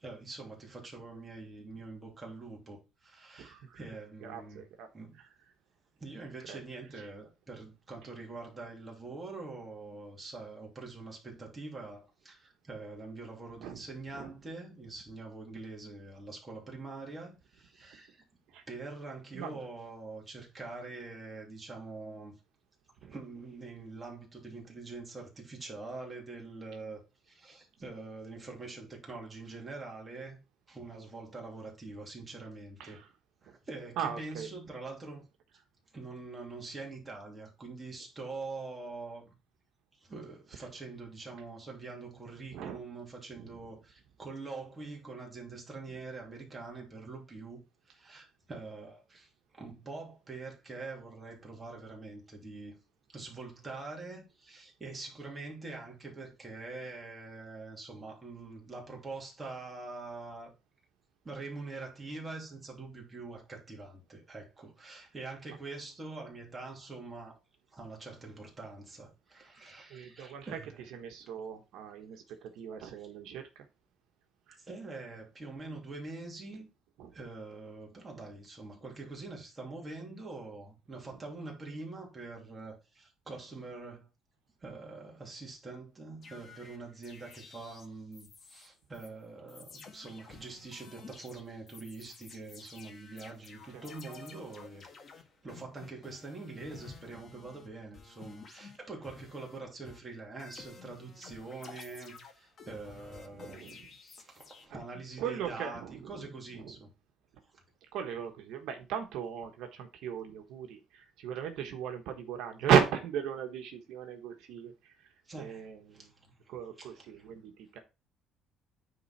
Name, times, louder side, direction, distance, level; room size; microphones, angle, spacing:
voice 1, 0.0-4.6 4.9-5.1 6.0-18.2 18.7-22.3 23.0-30.4 30.7-33.0 33.4-35.2 35.9-39.3 40.0-52.7 53.1-60.5 61.2-67.4 67.7-70.7 74.6-76.7 77.1-84.1 84.6-94.9 95.4-103.7 104.2-105.8 106.1-106.9 115.3-115.6 115.9-116.3 116.8-116.9, right 3 dB, 15° right, 2.8 m, -44 dB
voice 2, 3.4-3.8 4.2-4.9 5.1-5.3 6.5-6.6 6.9-7.1 8.0-8.1 13.6-13.8 14.1-14.3 18.5-18.6 19.3-19.7 23.0-23.1 32.8-33.1 33.5-33.6 34.0-34.5 42.5-42.8 43.3-43.7 45.9-46.0 65.5-65.6 69.9-73.7 74.5-74.6 77.0-77.1 81.0-81.2 93.7-93.8 103.3-103.9 104.7-106.3 106.5-106.8 107.9-116.1 116.5-117.8, right 8 dB, 75° right, 1.3 m, -36 dB
sound 1, 86.2-88.7 88.9-89.1 89.5-97.7 97.9-99.6 99.8-104.7, left 5 dB, 35° left, 1.6 m, -52 dB
9.3 x 3.9 x 4.2 m
cardioid pair, 160°, 0 cm